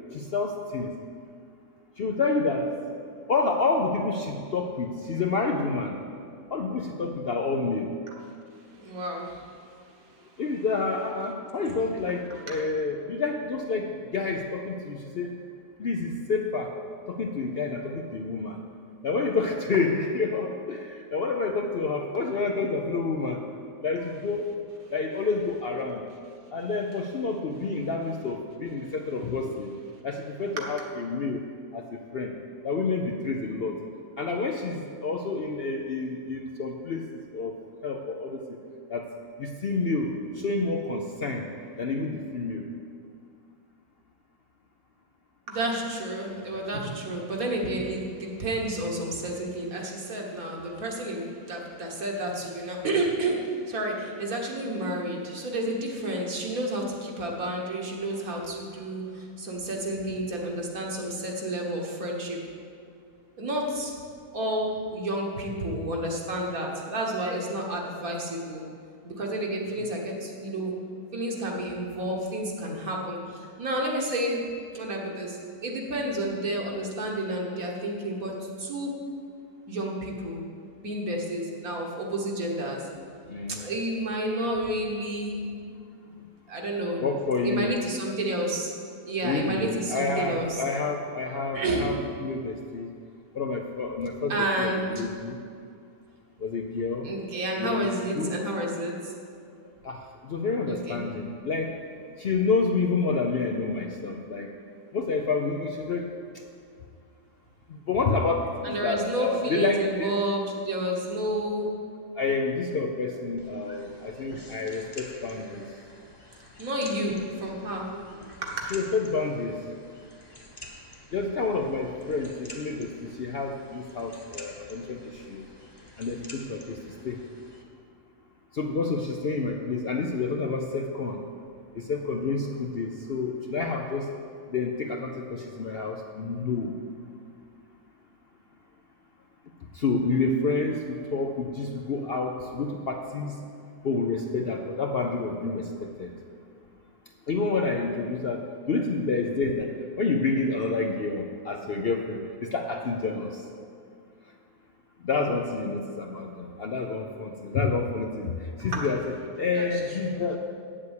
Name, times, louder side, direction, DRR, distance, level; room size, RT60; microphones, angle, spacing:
voice 1, 0.1-0.9 2.0-2.7 3.3-6.0 6.5-7.9 10.4-15.3 15.8-16.7 17.1-18.6 19.0-23.4 23.8-24.5 24.9-26.0 26.5-29.7 30.0-31.4 31.7-32.4 32.6-33.8 34.2-37.5 37.8-38.4 38.9-39.1 39.4-41.5 41.8-42.7 69.8-69.9 83.3-83.7 87.0-87.7 89.2-92.9 93.3-95.4 96.4-97.1 97.6-98.4 99.8-101.7 102.2-104.5 104.9-106.1 107.9-110.1 112.2-115.6 118.7-119.6 121.1-125.4 126.0-127.2 128.5-131.2 131.7-134.1 134.5-136.7 139.7-143.4 143.8-146.1 147.3-153.4 155.0-158.3 158.6-159.0 159.4-160.4, left 4 dB, 55° left, 2 dB, 0.7 m, -29 dB
voice 2, 8.8-9.5 45.5-62.4 63.4-63.9 64.3-68.6 69.0-70.8 71.1-74.5 74.7-79.0 79.7-80.4 80.8-82.8 83.5-85.4 86.1-86.2 86.5-87.0 87.4-88.7 89.1-90.6 91.5-91.9 94.3-95.0 97.0-99.1 100.7-101.0 108.6-111.7 113.5-113.6 116.6-118.7 158.6-158.8 159.6-160.3, right 1 dB, 65° right, -1 dB, 1.9 m, -30 dB
sound 1, 113.4-127.6, left 1 dB, 15° left, 1.1 m, -48 dB
8.2 x 7.6 x 8.2 m, 2.3 s
omnidirectional pair, 1.6 m